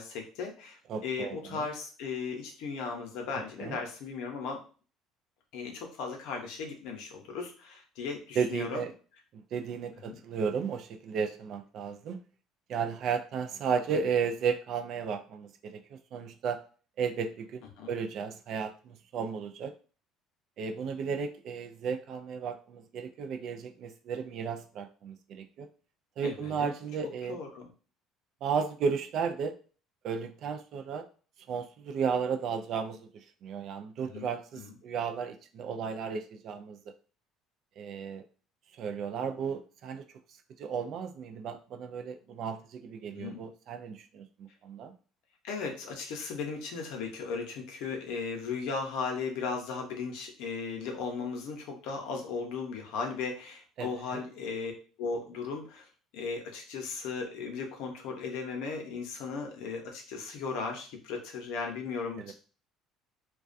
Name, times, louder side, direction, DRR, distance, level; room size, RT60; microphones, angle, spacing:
voice 1, 0.0-4.6 5.5-8.8 9.9-10.2 17.8-17.9 26.2-26.7 27.3-27.7 34.0-34.3 34.6-34.7 43.1-43.4 45.4-54.7 55.0-55.9 56.1-62.3, left 5 dB, 80° left, 2 dB, 0.7 m, -36 dB
voice 2, 0.9-1.7 3.6-3.8 8.4-8.9 9.3-12.2 12.7-16.6 17.0-19.7 20.6-25.7 26.2-27.4 28.4-29.5 30.0-31.0 31.5-36.8 37.8-38.2 38.8-40.1 40.6-44.9 53.8-54.2 62.2-62.3, right 6 dB, 60° right, 6 dB, 0.4 m, -34 dB
2.3 x 2.2 x 2.5 m, 0.39 s
supercardioid pair, 100°, 0 cm